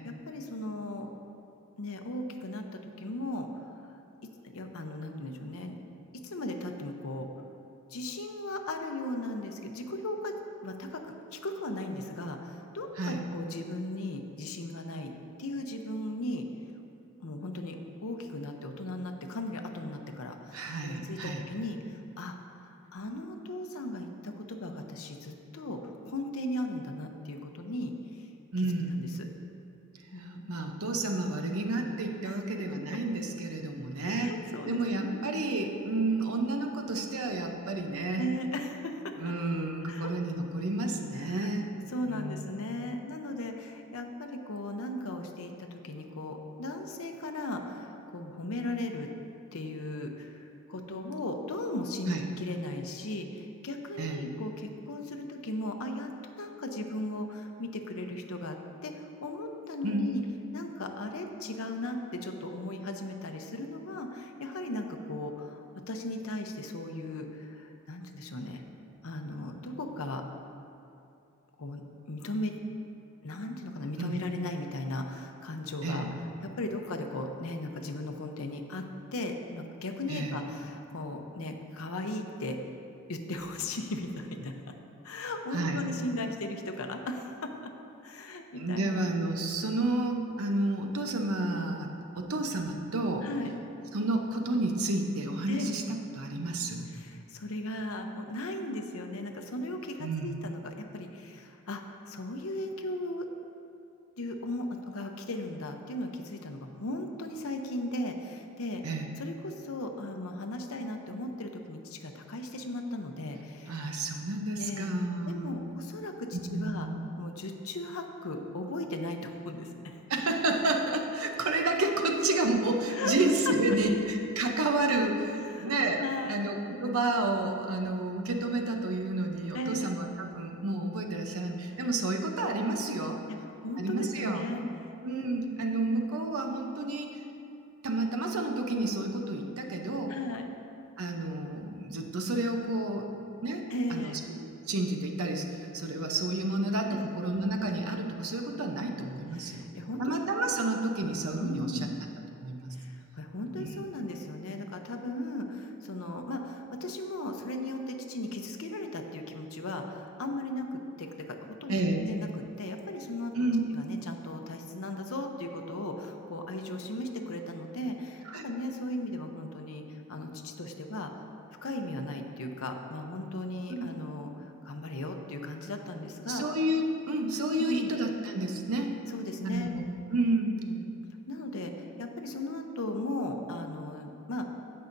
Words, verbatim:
やっぱりその、ね、大きくなった時も、いつやあの、なんて言うんでしょうね、いつまで経ってもこう、自信はあるようなんですけど、自己評価は高く低くはないんですが、どっかでこうはい。自分に自信がないっていう自分に、もう本当に大きくなって大人になってかなり後になってから気がついた時はい。に、あ、あのお父さんが言った言葉が私ずっと根底にあるんだなっていうことにう気づいたんでん。す。まあ、お父様悪気があって言ったわけではないんですけれどもね。そうです。でもやっぱり、うん、女の子としてはやっぱりね、ね。うん、心に残りますね。そうなんですうん。ね。なので、やっぱりこう何かをしていった時にこう、男性からこう褒められるっていうことをどうも信じきはい。れないし、逆えにこうえ。結婚する時も、あ、やっとなんか自分を見てくれる人がって思ったうのに、ん。なんかあれ違うなってちょっと思い始めたりするのは、やはりなんかこう、私に対してそういう、なんて言うんでしょうね、あの、どこかこう認めなんていうのかな、認められうん。ないみたいな感情えが、やっぱりどっかでこうね、なんか自分の根底にあって、なんか逆に言えば、ええ。こうね、可愛いって言って欲しいみたいな、本当に信はい。頼している人からみたいでは、あの、その、あの、お父様お父様とはい。そのことについてお話ししええ。たことあります？それがもうないんですよね。なんかそれを気うがついたのがん。やっぱり、あ、そういう影響っていうおもが来てるんだっていうのを気づいたのがほんとに最近で、で、えそれこえ。そ、あ、ま、話したいなって思ってる時に父が他界してしまったので、ああ、そうなんですか。で、でもおそらくう父はん。もう十中八九覚えてないと思うんですね。これだけこっちがもう人生に関わる、ね、あはい。の、言葉を、あの、受け止めたというのに、おえ父様はえ。多分もう覚えてらっしゃらない。でもそういうことはありますよ。いや、ほあんとですよりますよ。ね。うん、あの、向こうはほんとに、たまたまその時にそういうことを言ったけど、はい。あの、ずっとそれをこう、えね、あの、しえ。信じていたり、すそれはそういうものだと心の中にあるとか、そういうことはないと思いますよ。いや、ほんとそたまたまその時にそういう風におっしゃったんだと思います。これほんとにそうなんうん。ですよね。だから多分、その、ま、私もそれによって父に傷つけられたっていう気持ちはあんまりなくっててか、ほとんえど全然なくって、やっぱりその後父がね、うん。ちゃんと大切なんだぞっていうことをこう愛情を示してくれたので、なんかね、そういう意味ではほんとにあの父としては深い意味はないっていうか、ま、本当にあうん。の、頑張れよっていう感じだったんですが、そういううん、そういう意図だったんですね。そうですあのね。うん。うん。なので、やっぱりその後も、あの、ま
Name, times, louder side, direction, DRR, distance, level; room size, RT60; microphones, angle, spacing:
voice 1, 0.0-1.1 1.8-4.0 4.4-5.8 6.2-7.3 7.9-10.4 10.6-15.1 15.4-16.4 17.2-22.4 22.6-28.2 28.9-29.3 30.1-30.5 32.2-32.4 34.0-35.2 38.2-39.1 39.9-40.1 41.1-41.5 41.9-49.1 49.5-56.1 56.4-58.6 58.8-60.2 60.5-68.6 69.0-70.2 71.6-71.8 72.1-72.6 73.2-76.1 76.4-78.8 79.1-82.6 83.1-84.5 85.0-87.7 88.0-89.1 93.2-93.6 95.5-95.7 96.9-101.8 102.1-103.3 104.2-108.8 109.2-113.9 114.6-114.9 115.3-116.9 117.2-120.0 122.9-123.2 125.5-125.7 126.0-126.3 129.5-129.9 133.3-133.4 133.6-134.9 135.6-135.7 140.1-140.5 143.7-144.2 146.9-147.0 149.4-150.0 150.3-150.4 151.4-151.9 152.7-163.3 163.7-171.1 171.6-176.5 177.5-177.9 179.1-179.7 180.4-180.8 181.3-184.5, left 1 dB, 75° left, 4 dB, 0.7 m, -37 dB
voice 2, 20.5-21.4 28.5-29.0 30.2-34.4 34.7-38.3 39.2-41.6 42.1-42.4 52.1-52.2 54.0-54.2 59.8-60.1 74.0-74.2 75.8-76.1 80.1-80.4 85.5-85.8 88.5-91.9 92.2-93.3 93.9-96.9 100.0-100.4 108.8-109.1 113.7-115.5 116.5-117.0 120.1-126.0 126.3-133.2 133.8-134.5 135.0-137.2 137.8-140.2 141.0-143.1 143.4-143.6 143.9-149.6 150.0-151.8 152.4-152.7 153.6-153.7 161.7-162.0 163.4-163.6 168.3-168.4 173.7-173.9 176.3-179.0 179.4-179.8 180.1-180.5 181.4-181.5, right 2 dB, 80° right, 3 dB, 0.8 m, -30 dB
16.5 x 5.6 x 2.6 m, 2.6 s
head